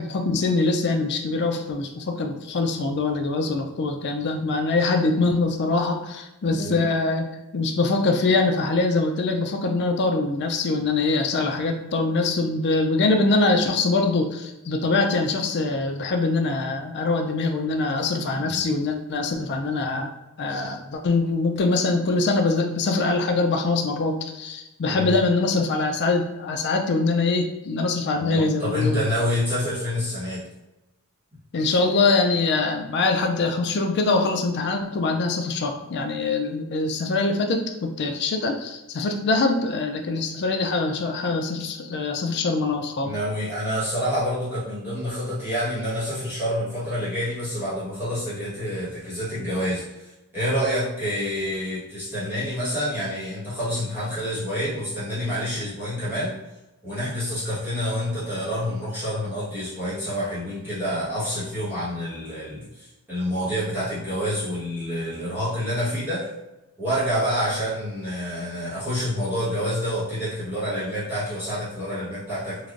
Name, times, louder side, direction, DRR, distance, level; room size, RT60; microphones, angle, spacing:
voice 1, 0.0-20.1 20.4-29.1 31.5-43.1, left 3 dB, 50° left, 4 dB, 0.4 m, -23 dB
voice 2, 6.4-6.8 18.3-18.6 24.9-25.2 28.1-30.4 43.0-49.8 50.3-56.3 56.8-66.3 66.8-72.6, equal, 10° right, -13 dB, 1.3 m, -27 dB
3.2 x 2.5 x 2.5 m, 0.98 s
head